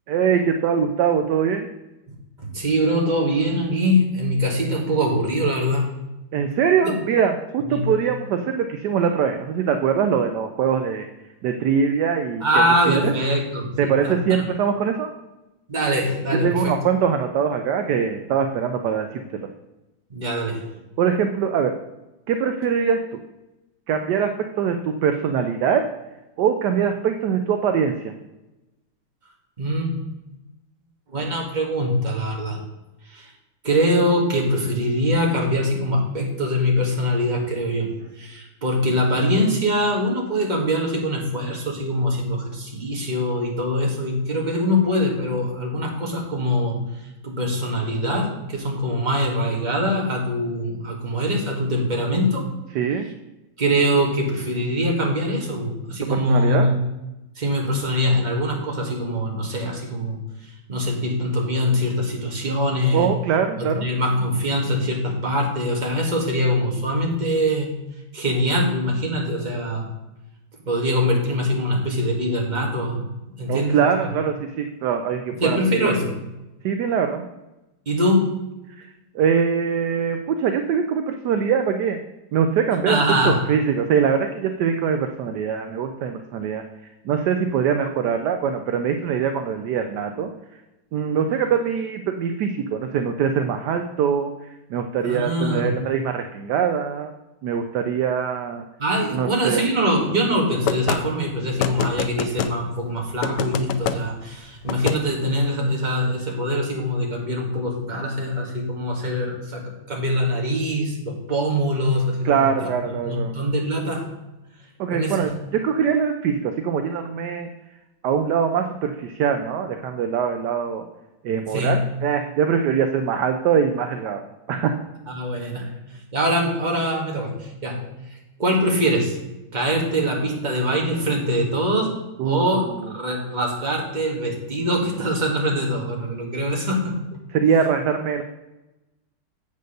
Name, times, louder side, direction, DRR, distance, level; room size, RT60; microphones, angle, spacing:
voice 1, 0.1-1.7 6.3-11.1 11.4-12.4 12.9-13.1 13.8-15.1 16.4-19.5 21.0-21.7 22.3-23.0 23.9-25.9 26.4-28.1 52.7-53.1 56.1-56.7 62.9-63.9 73.5-75.9 76.6-77.2 78.8-78.9 79.1-82.0 82.3-83.0 83.2-86.6 87.0-90.3 90.9-94.3 94.7-97.1 97.4-98.6 99.1-99.6 112.2-113.3 114.8-117.5 118.0-120.9 121.2-124.2 124.5-124.7 132.2-132.8 137.3-138.2, right 7 dB, 70° right, 6 dB, 1.1 m, -22 dB
voice 2, 2.4-5.9 6.8-6.9 7.7-7.9 12.4-14.2 15.7-16.8 20.1-20.6 29.6-29.9 31.1-32.6 33.1-33.3 33.6-46.8 47.2-52.4 53.6-56.8 57.4-60.2 60.7-63.1 63.6-67.7 68.1-69.9 70.7-74.1 75.3-76.1 77.8-78.2 82.8-83.4 95.0-95.8 98.8-109.6 109.9-114.0 114.9-115.3 121.5-121.8 125.1-125.7 126.1-127.8 128.4-129.2 129.5-131.9 132.2-132.7 132.9-137.0, equal, 25° right, 0 dB, 1.6 m, -23 dB
sound 1, 100.7-101.0 101.6-102.5 103.2-104.0 104.7-105.0, left 8 dB, 70° left, 1.1 m, -25 dB
7.9 x 5.3 x 6.5 m, 0.99 s
omnidirectional pair, 2.1 m